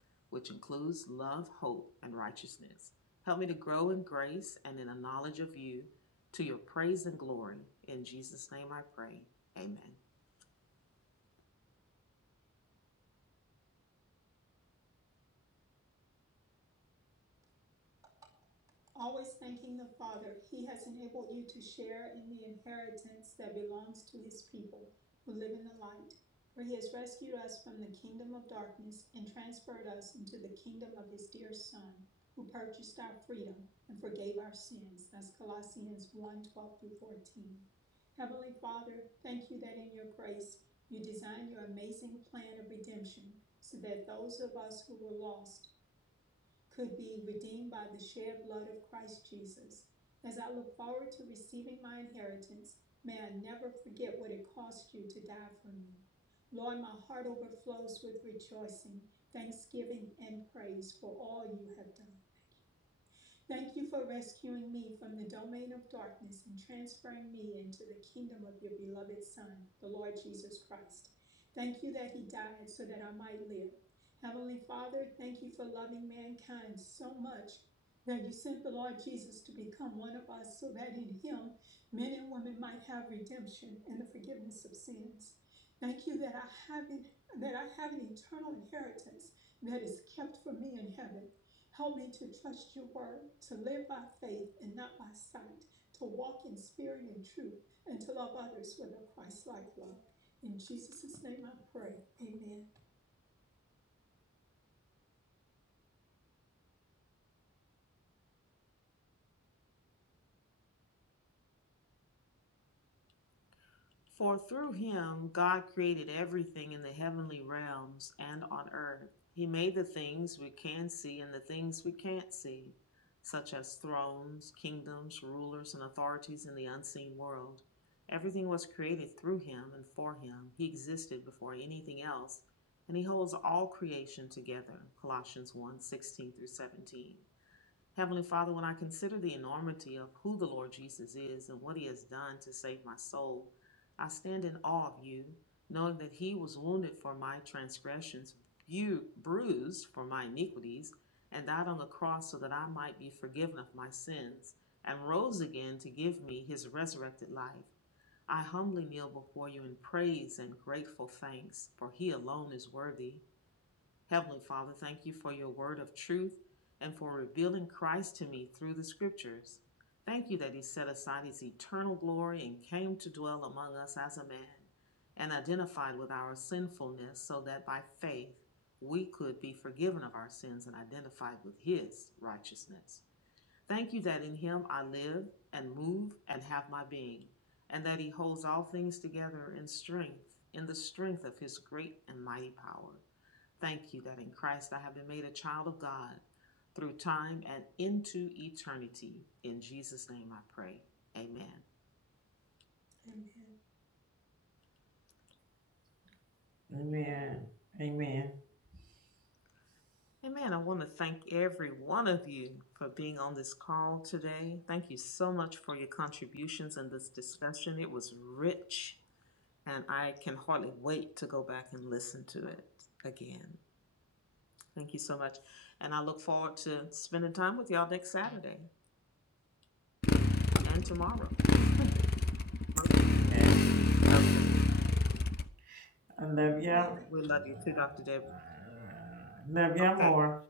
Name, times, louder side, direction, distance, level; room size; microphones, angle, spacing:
voice 1, 0.3-2.7 3.2-5.9 6.3-9.2 9.5-10.0 114.2-119.1 119.4-122.7 123.3-127.6 128.1-132.3 132.9-137.2 138.0-143.5 144.0-145.4 145.7-148.3 148.7-150.9 151.3-154.4 154.8-157.6 158.3-163.2 164.1-166.4 166.8-169.5 170.1-174.6 175.2-178.3 178.8-181.9 182.2-183.0 183.7-187.3 187.7-190.2 190.5-193.0 193.6-196.2 196.7-200.8 201.1-201.6 210.2-218.9 219.7-222.6 223.0-223.6 224.8-228.7 230.6-232.0 232.7-233.2 234.1-234.2 237.1-238.3 240.0-240.2, left 3 dB, 80° left, 1.6 m, -39 dB
voice 2, 18.9-24.9 25.3-26.0 26.6-32.0 32.4-33.6 33.9-37.6 38.2-40.5 40.9-43.3 43.6-45.6 46.7-49.8 50.2-52.7 53.0-56.0 56.5-59.0 59.3-62.2 63.1-73.7 74.2-77.6 78.0-97.5 97.9-100.0 100.4-102.6 203.0-203.5 236.7-236.9, right 1 dB, 15° right, 4.8 m, -47 dB
voice 3, 206.7-207.5 207.7-208.3 233.1-233.5 236.1-237.0 238.3-238.4 238.9-240.3, right 2 dB, 40° right, 3.5 m, -32 dB
Motorcycle, 230.0-235.4, left 2 dB, 45° left, 1.1 m, -27 dB
14.5 x 12.5 x 5.2 m
head